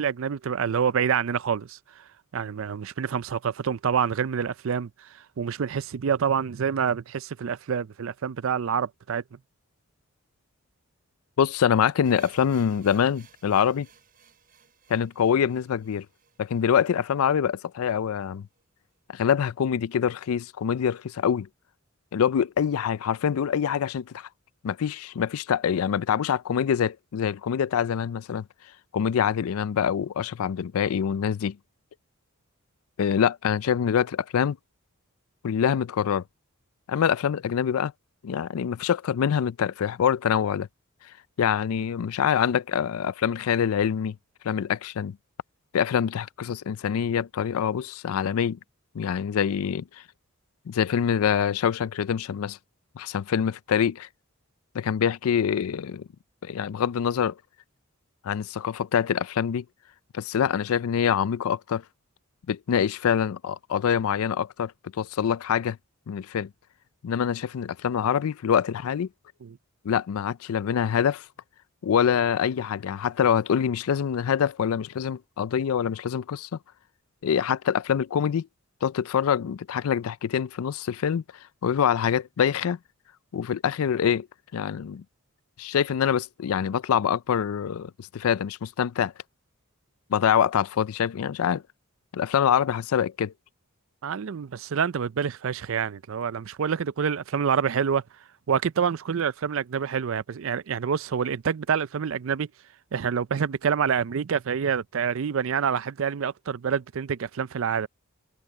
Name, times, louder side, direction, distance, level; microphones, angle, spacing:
voice 1, 0.0-1.8 2.3-5.1 5.4-9.2 69.4-69.6 94.0-98.0 98.5-102.5 102.9-107.9, right 7 dB, 65° right, 0.4 m, -27 dB
voice 2, 11.4-13.9 14.9-16.1 16.4-18.5 19.1-21.5 22.1-24.3 24.6-28.5 28.9-31.6 33.0-34.6 35.4-36.2 36.9-37.9 38.2-40.7 41.4-44.2 44.4-45.2 45.7-48.6 48.9-49.8 50.7-52.6 53.0-54.1 54.7-56.1 56.4-57.3 58.2-59.6 60.1-61.8 62.5-64.7 65.0-65.8 66.1-66.5 67.0-69.1 69.8-71.2 71.8-76.5 77.2-78.5 78.8-81.2 81.6-82.8 83.3-84.3 84.5-85.0 85.6-89.1 90.1-91.6 92.1-93.3, left 8 dB, 80° left, 0.4 m, -25 dB
sound 1, 12.0-18.0 18.2-18.3 18.6-18.7 19.2-19.3, right 7 dB, 40° right, 6.4 m, -58 dB
head